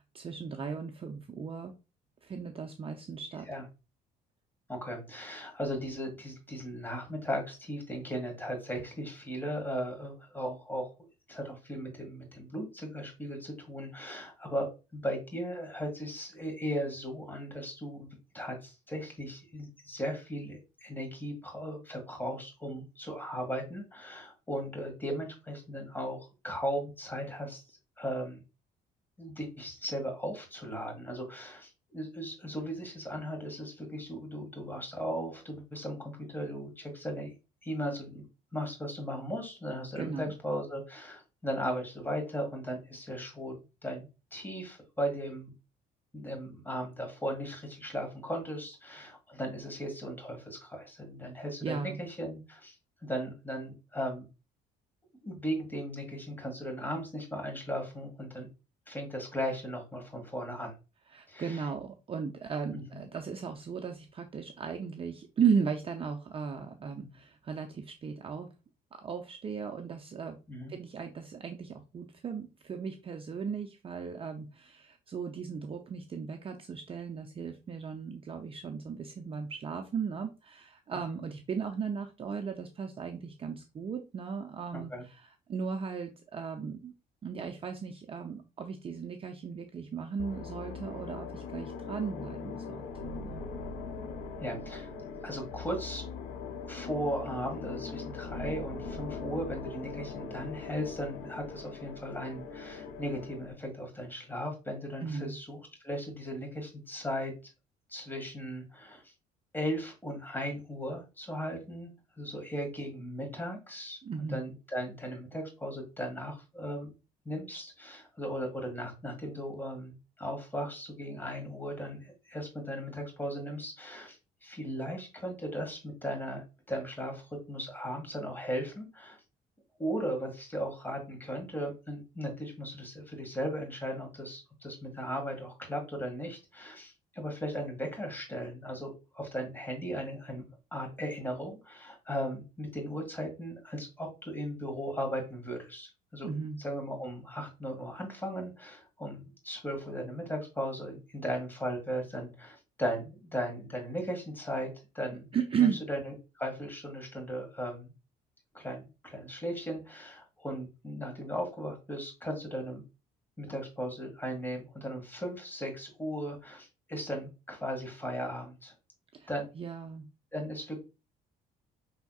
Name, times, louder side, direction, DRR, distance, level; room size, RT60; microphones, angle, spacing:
voice 1, 0.0-1.7 2.2-3.5 40.0-40.4 51.6-52.0 61.1-68.5 69.0-70.4 70.7-86.9 87.2-93.4 105.0-105.3 114.0-114.4 146.2-146.6 155.3-155.8 169.1-169.3 169.5-170.1, right 6 dB, 35° right, 4 dB, 0.5 m, -36 dB
voice 2, 4.7-10.9 11.3-14.7 14.9-26.2 26.4-27.6 28.0-28.4 29.2-37.3 37.6-38.3 38.5-45.5 46.1-52.8 53.0-54.3 55.2-58.5 58.9-60.7 61.3-61.7 62.7-63.0 70.5-70.7 81.1-81.2 84.7-85.0 94.4-94.9 95.2-96.0 96.7-107.3 107.9-109.0 109.5-114.0 114.3-116.9 117.3-129.2 129.8-140.5 140.7-146.3 146.6-154.7 154.9-155.3 155.6-157.9 158.5-162.8 163.4-168.7 169.3-169.5 170.3-170.8, equal, 10° left, 2 dB, 1.9 m, -37 dB
sound 1, 90.2-103.5, left 5 dB, 90° left, 0.7 m, -41 dB
5.6 x 3.5 x 2.4 m, 0.29 s
cardioid pair, 110°, 17 cm